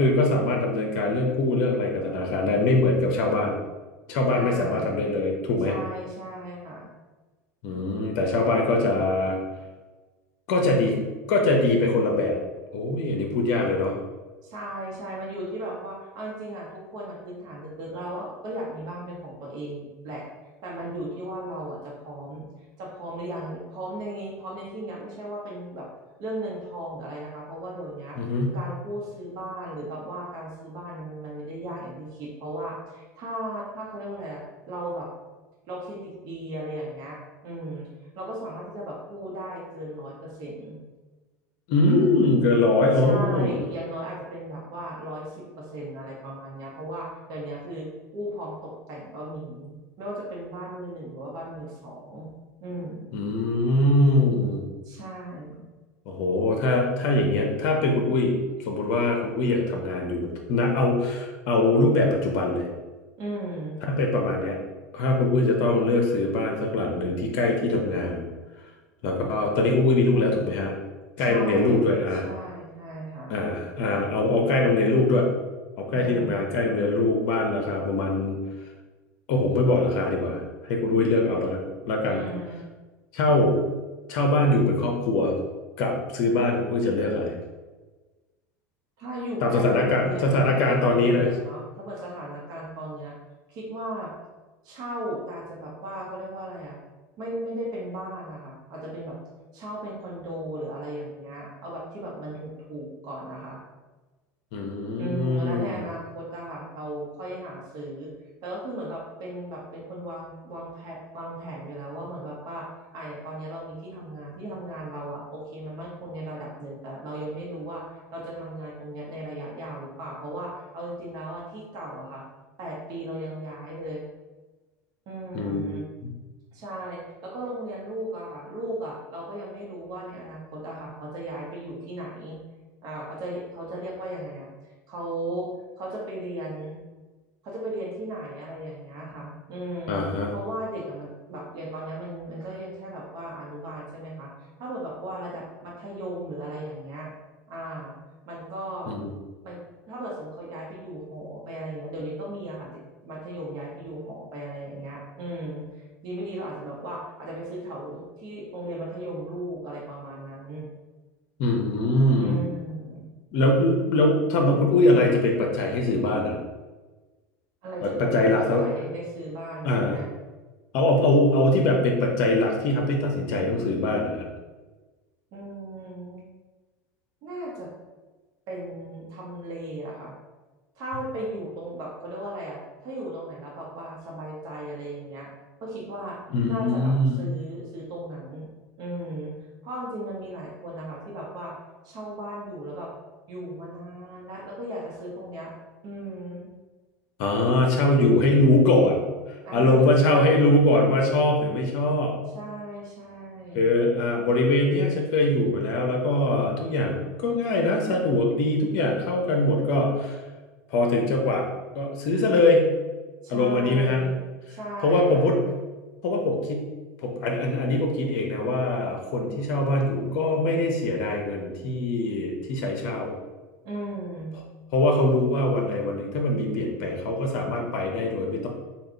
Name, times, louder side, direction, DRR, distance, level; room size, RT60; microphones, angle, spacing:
voice 1, 0.0-3.6 4.1-5.7 7.6-9.4 10.5-11.0 11.3-12.4 12.7-14.0 28.2-28.6 41.7-43.7 53.1-54.7 56.1-62.7 63.9-64.6 64.9-68.3 69.0-70.7 71.2-72.3 73.3-75.3 75.8-78.4 79.3-82.2 83.1-83.6 84.1-85.4 85.8-87.4 89.4-91.3 104.5-105.8 125.3-125.7 139.9-140.3 148.9-149.1 161.4-162.4 163.3-166.4 167.8-168.7 169.6-169.9 170.7-174.3 186.3-187.2 197.2-199.0 199.5-202.1 203.5-210.2 210.7-211.5 211.7-212.7 213.3-214.0 214.8-215.4 216.0-216.6 217.0-223.2 224.7-228.5, left 2 dB, 55° left, 2 dB, 0.6 m, -22 dB
voice 2, 4.4-4.8 5.7-6.9 14.4-20.3 20.6-22.5 22.8-25.9 26.2-28.2 28.5-35.1 35.7-37.9 38.1-40.8 41.8-42.5 43.0-52.3 52.6-53.1 54.8-55.7 63.2-63.8 71.2-71.9 72.2-73.4 75.9-76.4 82.0-82.6 89.0-93.2 93.5-94.1 94.6-96.8 97.2-99.2 99.5-103.6 105.0-108.1 108.4-122.2 122.6-124.0 125.1-125.9 126.5-132.4 132.8-134.5 134.9-136.8 137.4-140.0 140.3-144.3 144.6-147.1 147.5-148.0 148.3-148.9 149.4-149.6 149.8-160.7 162.2-163.1 167.6-168.3 168.6-170.1 175.3-176.3 177.2-177.7 178.5-180.2 180.8-185.3 185.6-186.2 186.5-188.5 188.8-189.3 189.6-191.5 191.8-192.9 193.3-195.5 195.8-196.5 199.4-200.6 202.3-203.7 213.2-214.2 214.5-215.3 223.6-224.4, right 1 dB, 45° right, -2 dB, 0.9 m, -36 dB
3.5 x 2.3 x 3.3 m, 1.2 s
figure-of-eight pair, 75°, 9 cm